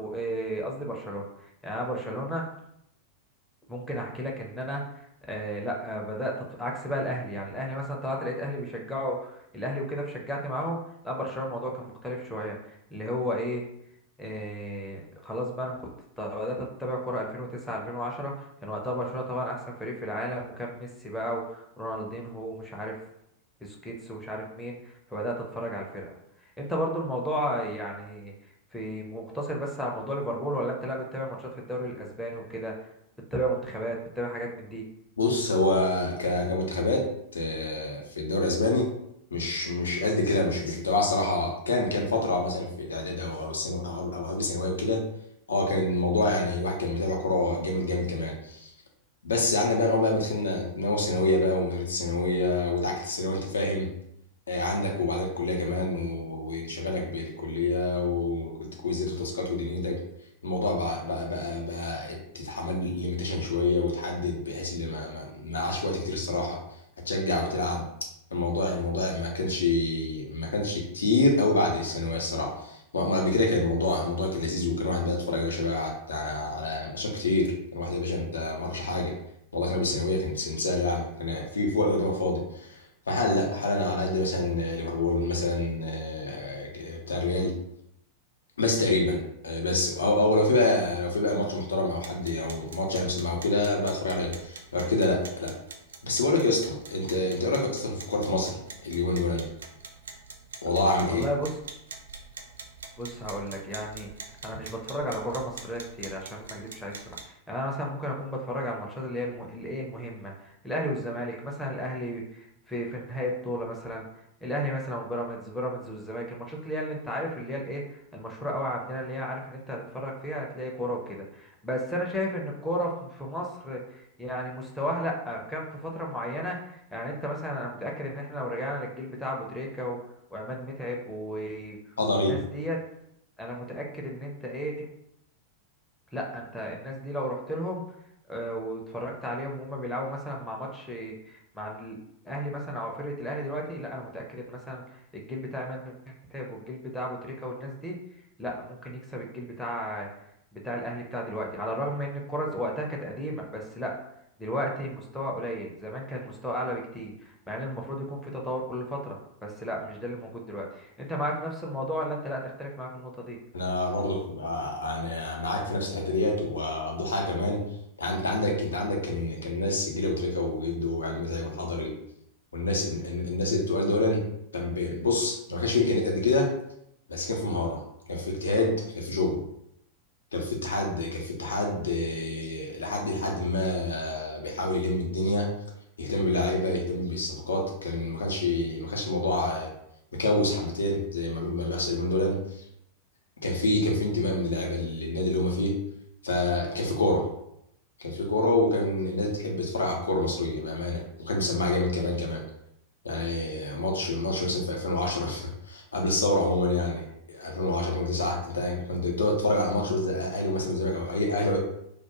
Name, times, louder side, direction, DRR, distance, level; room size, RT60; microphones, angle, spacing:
voice 1, 0.0-2.5 3.7-13.7 14.2-15.9 16.2-23.0 23.6-26.1 26.4-28.3 28.7-32.9 33.3-34.8 101.1-101.6 103.0-104.1 104.4-114.0 114.4-130.0 130.3-132.8 133.4-134.9 136.1-137.8 138.3-142.0 142.2-148.0 148.4-150.1 150.5-154.0 154.4-163.4, equal, 5° left, -2 dB, 0.5 m, -33 dB
voice 2, 35.2-37.1 37.3-38.9 39.3-45.1 45.5-48.7 49.2-53.9 54.5-60.0 60.4-66.6 67.0-67.8 68.3-79.1 79.5-87.6 88.6-95.5 96.0-99.4 100.6-101.2 132.0-132.4 163.5-167.6 168.0-172.0 172.5-174.2 174.5-176.5 177.1-177.8 178.1-179.4 180.3-185.5 186.0-189.7 190.1-192.6 193.4-195.8 196.2-197.3 198.0-202.4 203.0-211.6, left 2 dB, 70° left, 1 dB, 0.5 m, -27 dB
sound 1, 91.9-107.2, right 4 dB, 70° right, 0.3 m, -45 dB
2.3 x 2.1 x 2.9 m, 0.76 s
figure-of-eight pair, 90°, 0 cm